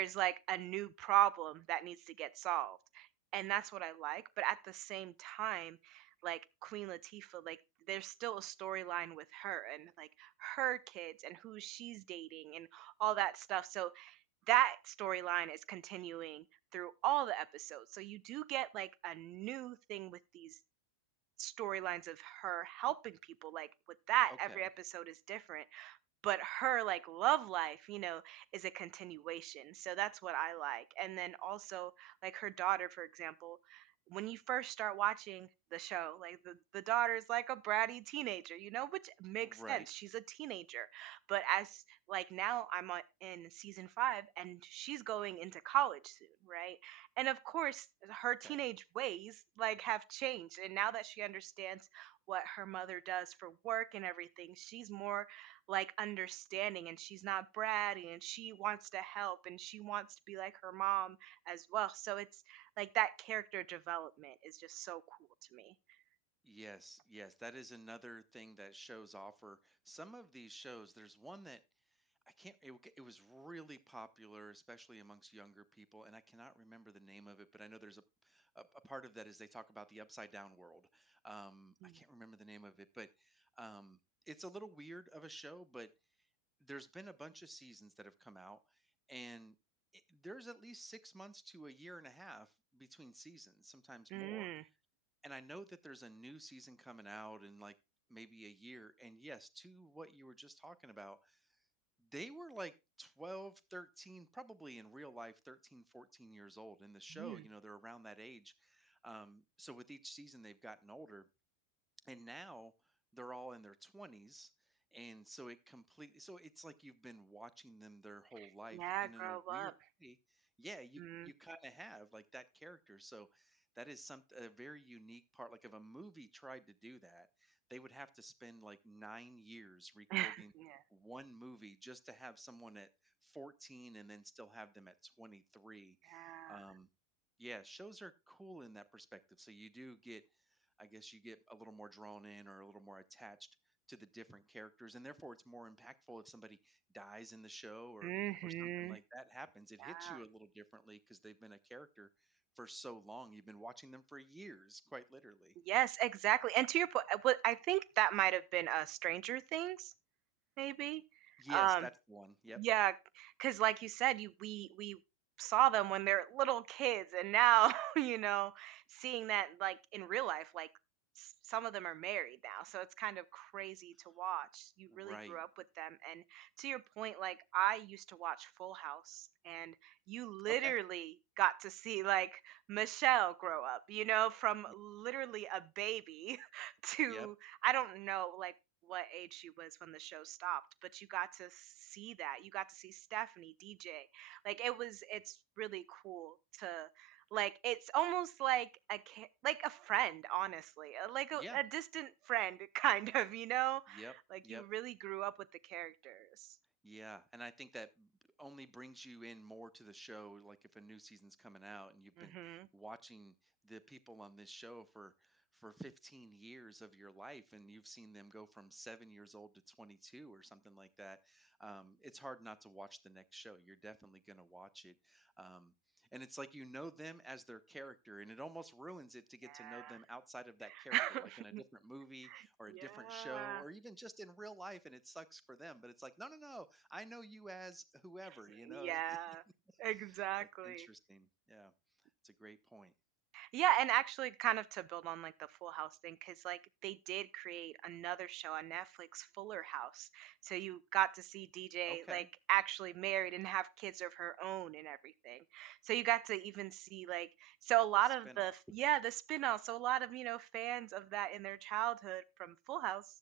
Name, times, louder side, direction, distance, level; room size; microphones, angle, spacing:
voice 1, 0.0-3.1 3.3-7.6 7.9-14.2 14.5-16.4 16.7-20.6 21.4-23.7 24.1-26.0 26.2-33.8 34.1-46.2 46.5-65.0 65.5-65.7 94.1-94.6 107.2-107.4 118.7-119.7 121.0-121.3 130.1-130.8 136.1-136.6 148.0-149.0 149.8-150.2 155.7-159.9 160.6-161.0 161.5-161.9 162.6-165.0 165.4-170.7 171.2-175.5 175.8-181.1 181.4-187.3 187.6-188.5 188.9-191.7 191.9-204.0 204.3-206.5 212.3-212.7 229.5-230.0 230.9-231.6 232.3-232.4 232.7-233.6 238.7-239.4 239.8-240.9 243.3-252.2 252.5-263.0, right 15 dB, 40° right, 0.4 m, -37 dB
voice 2, 24.3-24.7 39.4-39.9 48.4-48.6 66.4-71.6 72.3-84.0 84.3-85.9 86.6-88.8 89.1-89.6 89.9-94.5 95.2-97.7 98.1-101.4 102.0-111.3 112.0-112.7 113.1-114.5 114.9-119.7 120.0-130.5 130.9-136.9 137.4-140.2 140.8-143.5 143.9-148.1 148.4-155.6 161.4-162.6 174.9-175.4 180.5-180.7 184.7-184.8 187.1-187.3 201.3-201.6 203.9-204.1 204.4-204.6 206.8-208.1 208.4-213.3 213.6-239.2 239.9-240.0 240.6-241.7 242.2-242.9 251.9-252.3 258.2-258.5, right 2 dB, 5° right, 1.0 m, -52 dB
14.5 x 10.5 x 2.3 m
figure-of-eight pair, 90°, 0 cm